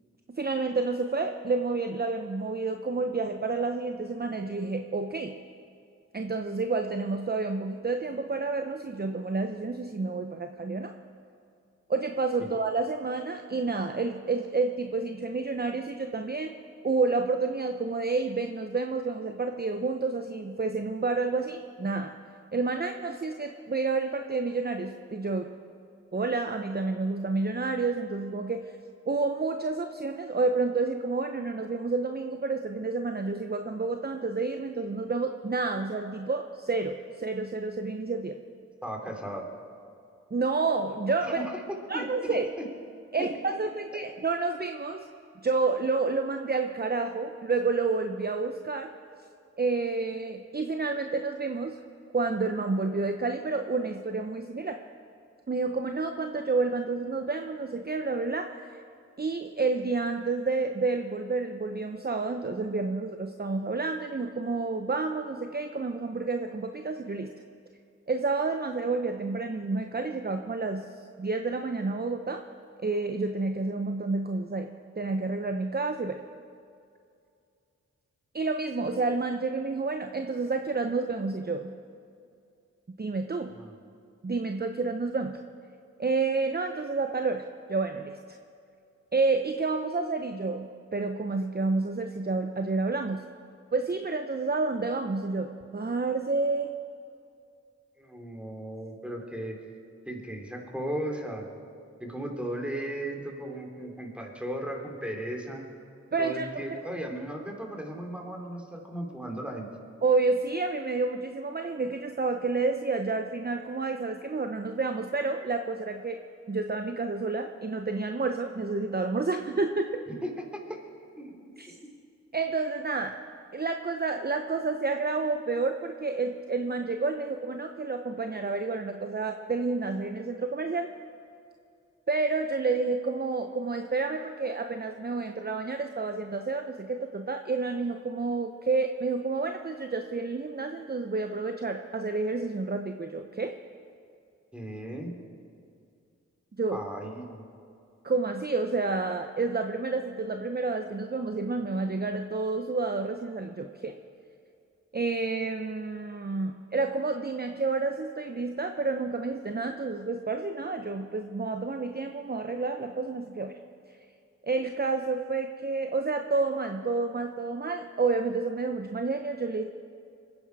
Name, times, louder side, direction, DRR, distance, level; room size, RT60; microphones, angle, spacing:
voice 1, 0.4-5.3 6.1-10.9 11.9-16.5 16.8-22.1 22.5-25.5 26.1-28.7 29.1-38.4 40.3-41.4 41.9-42.5 43.1-45.1 45.4-48.9 49.6-51.8 52.1-54.8 55.5-58.8 59.2-67.3 68.1-70.9 71.2-72.4 72.8-74.7 75.0-76.2 78.3-81.7 83.0-83.5 84.2-85.4 86.0-88.4 89.1-93.2 93.7-96.7 106.1-106.8 110.0-116.2 116.5-120.0 121.6-121.8 122.3-123.1 123.5-130.9 132.1-143.5 146.6-146.8 148.0-153.9 154.9-163.5 164.4-169.6, right 3 dB, 35° right, 6 dB, 0.8 m, -29 dB
voice 2, 38.8-39.5 41.2-41.6 41.9-42.6 43.2-43.3 83.5-83.7 98.0-99.6 100.0-101.5 102.0-105.6 106.2-109.7 120.1-120.8 121.2-121.9 144.5-145.1 146.7-147.4, right 1 dB, 5° right, 1 dB, 3.4 m, -36 dB
23.0 x 10.0 x 4.8 m, 2.4 s
cardioid pair, 40°, 29 cm